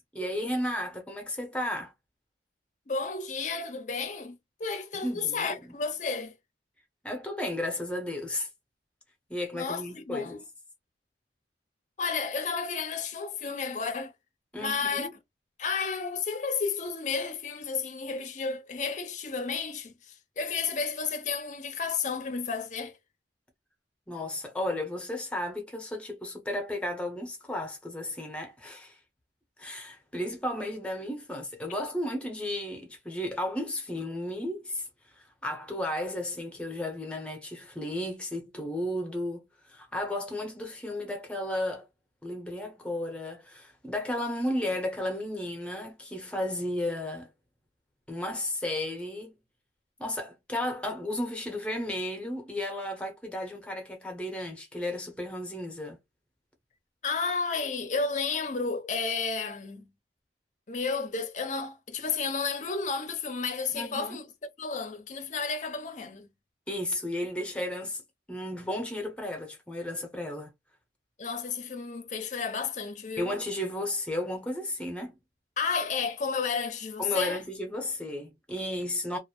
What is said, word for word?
E aí, Renata, como é que você tá? Bom dia, tudo bem? Por aqui tá Bom tudo certo dia. com você? Eu tô bem, graças a Deus. E aí, como é que vão Nossa, as que bom. coisas? Olha, eu tava querendo assistir um filme agora, mas Uhum. ah, eu sempre assisto os mesmos filmes assim repeti- repetitivamente. Eu queria saber se você tem alguma indicação pra me fazer. Nossa, olha, você sabe que eu sou, tipo, super apegada a alguns clássicos, assim, né? Principalmente da minha infância. Eu gosto muito de, tipo, de alguns filmes atuais, assim, que eu já vi na Netflix e tudo. Ah, eu gosto muito do filme daquela. Lembrei agora. Daquela mulher, daquela menina que fazia uma série. Nossa, que ela usa um vestido vermelho e ela vai cuidar de um cara que é cadeirante, que ele era super ranzinza. Ai, eu lembro, é... Meu Deus, eu não, tipo assim, eu não lembro o nome do filme, mas eu sei qual filme Uhum. você tá falando, que no final ele acaba morrendo. Isso, e ele deixa a herança, um bom dinheiro pra ela, tipo, uma herança pra ela. Nossa, esse filme me fez chorar bastante, Eu viu? antes de você, alguma coisa assim, né? Ai, é, como eu era antes de Como eu era você? antes de você. Isso, não.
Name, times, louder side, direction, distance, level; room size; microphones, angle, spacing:
voice 1, 0.1-1.9 4.9-5.7 7.0-8.5 9.3-10.4 14.5-15.1 24.1-29.0 29.6-34.9 35.1-41.9 42.2-47.3 48.1-49.4 50.0-56.0 63.7-64.2 66.7-68.0 68.3-70.5 73.2-75.2 77.0-79.2, left 1 dB, 5° left, 0.7 m, -34 dB
voice 2, 2.9-6.3 9.5-10.4 12.0-14.1 14.6-15.1 15.6-23.0 57.0-59.9 60.7-64.3 64.6-66.3 71.2-73.3 75.6-77.4, left 5 dB, 40° left, 0.5 m, -32 dB
2.4 x 2.0 x 2.9 m
head